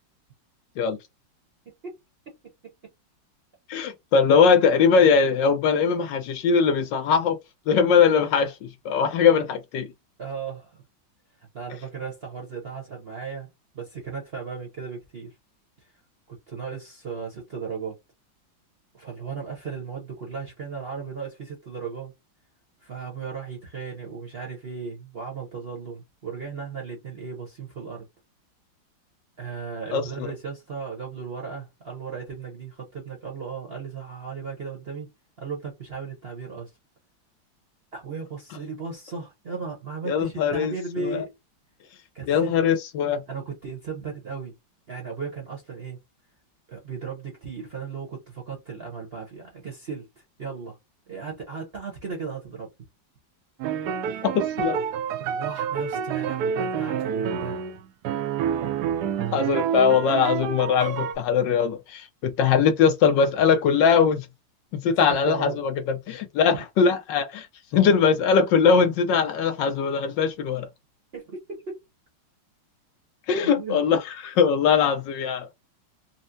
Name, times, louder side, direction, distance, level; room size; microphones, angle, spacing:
voice 1, 3.7-7.4 7.7-9.9 29.9-30.3 40.1-41.2 42.3-43.2 54.2-54.8 59.3-64.3 64.7-67.5 67.7-70.7 73.3-75.5, left 6 dB, 75° left, 1.2 m, -21 dB
voice 2, 10.2-10.8 11.5-13.5 13.7-15.3 16.3-18.0 18.9-22.1 22.8-28.1 29.4-35.1 35.4-36.7 37.9-41.3 42.1-42.5 43.3-44.6 44.9-46.0 46.7-50.8 51.1-52.7 55.2-57.6 64.9-65.6 66.5-66.6 71.1-71.8 73.4-73.8, right 5 dB, 45° right, 0.8 m, -36 dB
sound 1, 53.6-61.1, right 7 dB, 75° right, 1.0 m, -28 dB
4.2 x 2.0 x 2.6 m
omnidirectional pair, 2.2 m